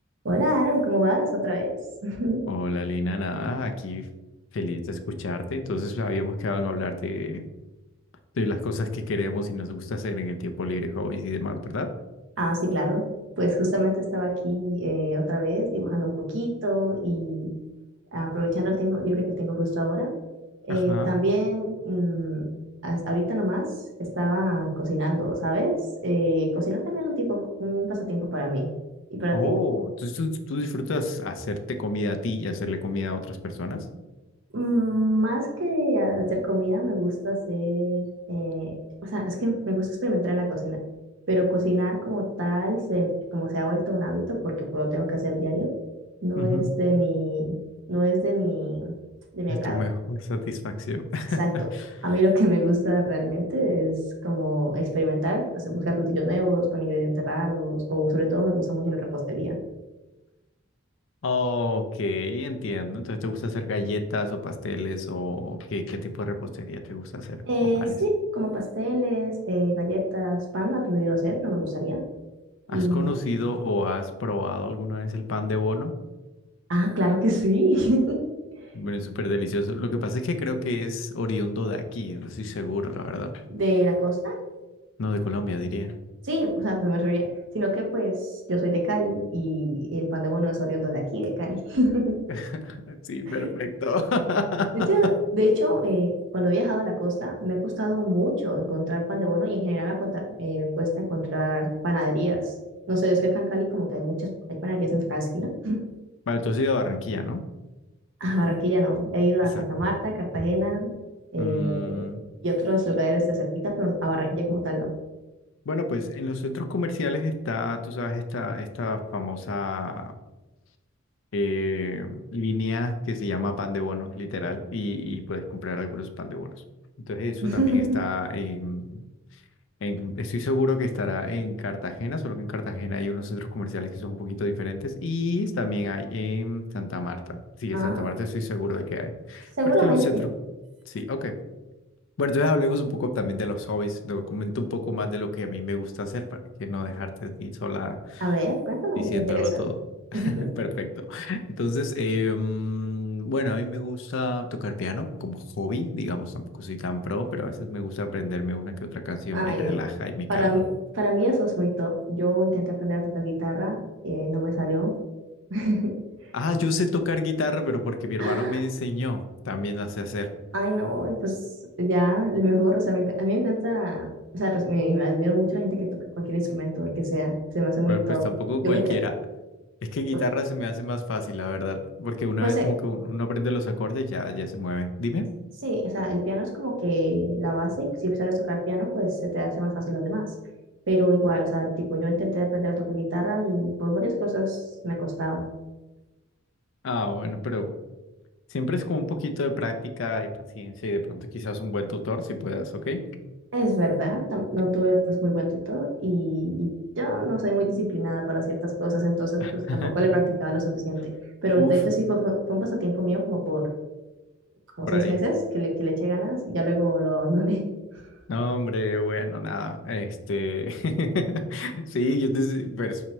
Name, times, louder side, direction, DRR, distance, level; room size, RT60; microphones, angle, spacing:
voice 1, 0.2-1.8 2.0-2.4 12.4-13.1 13.4-17.5 18.1-20.1 20.7-22.5 22.8-23.7 24.0-25.8 26.0-28.7 29.1-29.6 34.5-38.7 39.0-40.8 41.3-45.7 46.2-47.6 47.9-48.9 49.3-49.8 51.4-51.5 52.0-59.5 67.5-72.0 72.7-73.1 76.7-78.2 78.5-78.7 83.5-84.4 86.3-87.2 87.5-92.2 93.3-93.5 94.7-95.1 95.3-102.4 102.9-105.8 108.2-110.9 111.3-112.0 112.4-114.9 127.4-128.0 137.7-138.0 139.6-140.2 148.2-149.6 150.1-150.5 159.3-159.7 160.3-160.6 160.9-163.8 164.0-164.9 165.5-165.9 166.2-166.3 168.2-168.6 170.5-171.4 171.8-174.1 174.3-175.9 176.2-178.3 178.6-179.0 180.1-180.2 182.4-182.7 185.6-190.3 190.9-195.5 203.5-211.0 211.4-213.7 214.8-217.6, equal, 65° right, 1 dB, 0.8 m, -25 dB
voice 2, 2.5-4.1 4.5-7.5 8.3-11.9 20.7-21.1 29.3-33.9 46.4-46.7 49.5-51.9 61.2-68.0 72.7-75.9 78.7-83.4 85.0-85.9 92.3-94.9 106.3-107.4 109.5-109.6 111.4-112.2 115.7-120.1 121.3-126.5 127.1-129.0 129.8-140.3 140.9-141.3 142.2-148.3 149.0-149.8 150.1-160.6 166.3-170.3 177.9-179.1 179.9-185.3 196.8-197.7 198.5-203.2 209.4-210.1 211.6-211.8 214.9-215.1 218.3-223.0, left 2 dB, 70° left, 7 dB, 0.4 m, -29 dB
4.3 x 2.8 x 2.9 m, 1.1 s
head